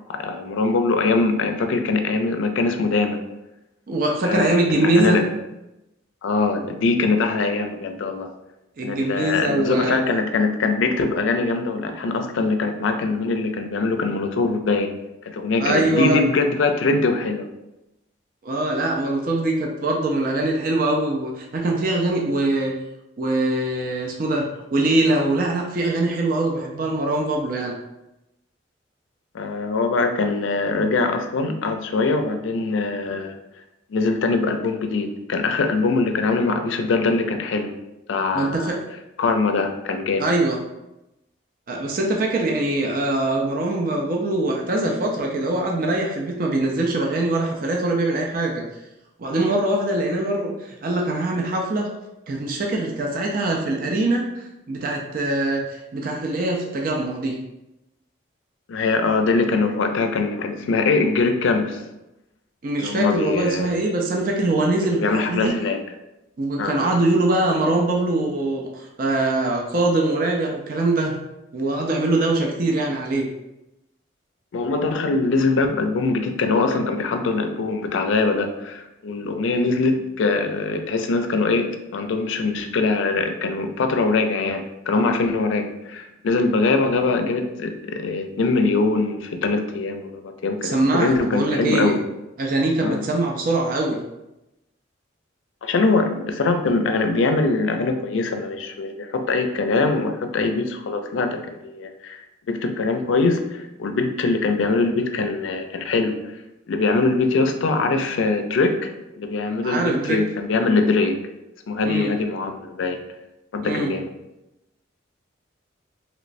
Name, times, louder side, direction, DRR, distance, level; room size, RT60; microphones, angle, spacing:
voice 1, 0.1-3.2 4.2-5.3 6.2-8.3 8.8-14.9 15.2-17.5 29.3-33.4 33.9-37.8 38.1-38.7 39.2-40.3 58.7-61.8 62.8-63.7 64.8-65.8 66.6-66.8 74.5-92.0 92.8-93.0 95.6-106.2 106.7-111.2 111.7-113.0 113.5-114.1, left 3 dB, 80° left, 7 dB, 0.4 m, -22 dB
voice 2, 3.9-5.2 8.8-10.0 15.6-16.2 18.4-22.8 23.2-27.8 38.3-38.8 40.2-40.6 41.7-48.6 49.2-51.9 52.3-57.4 62.6-65.5 66.4-71.2 71.5-73.3 90.6-91.9 92.4-94.0 109.6-110.2 111.8-112.1 113.6-113.9, right 2 dB, 45° right, 0 dB, 0.4 m, -23 dB
3.0 x 3.0 x 2.5 m, 0.93 s
head